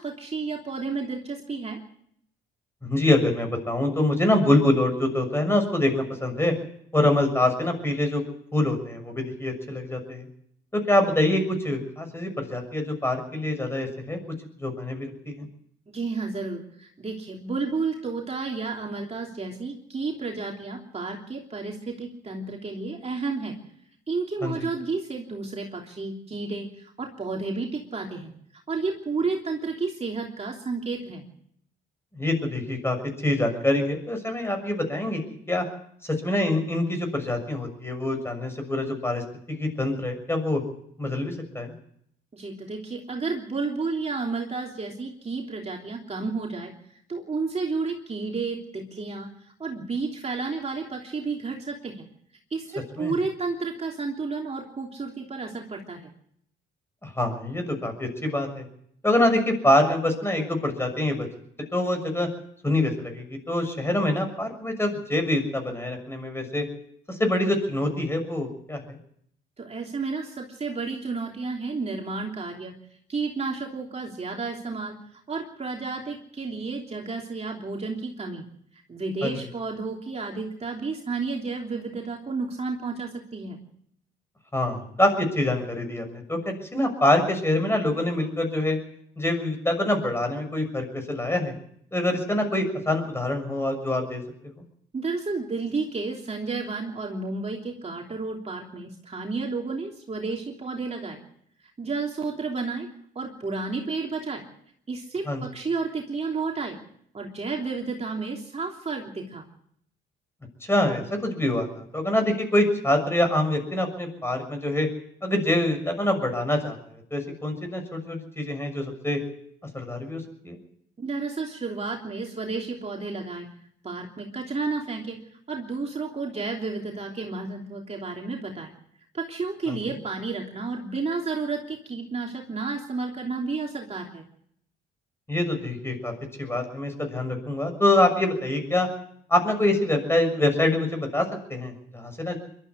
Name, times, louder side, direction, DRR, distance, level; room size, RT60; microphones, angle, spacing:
voice 1, 0.0-1.8 15.9-23.6 24.1-28.3 28.7-31.2 42.3-49.3 49.6-52.0 52.5-56.1 69.6-72.8 73.1-78.4 78.7-83.6 94.9-101.2 101.8-102.9 103.1-104.4 104.9-106.8 107.1-109.4 121.0-123.5 123.8-125.2 125.5-128.7 129.1-134.2, right 4 dB, 30° right, 0 dB, 3.2 m, -31 dB
voice 2, 2.8-6.5 6.9-8.2 8.5-10.3 10.7-14.2 14.6-15.5 24.4-24.5 32.1-33.0 33.2-35.2 35.5-35.7 36.0-39.2 39.5-40.6 41.0-41.7 53.0-53.1 57.0-58.6 59.0-61.3 61.7-62.3 62.6-66.7 67.1-69.0 79.2-79.3 84.5-88.8 89.2-91.5 91.9-94.5 105.3-105.4 110.7-114.9 115.2-119.2 119.7-120.6 129.7-129.8 135.3-136.1 136.4-138.9 139.3-142.4, left 1 dB, 10° left, 6 dB, 6.6 m, -25 dB
22.0 x 13.0 x 9.8 m, 0.69 s
cardioid pair, 90°, 20 cm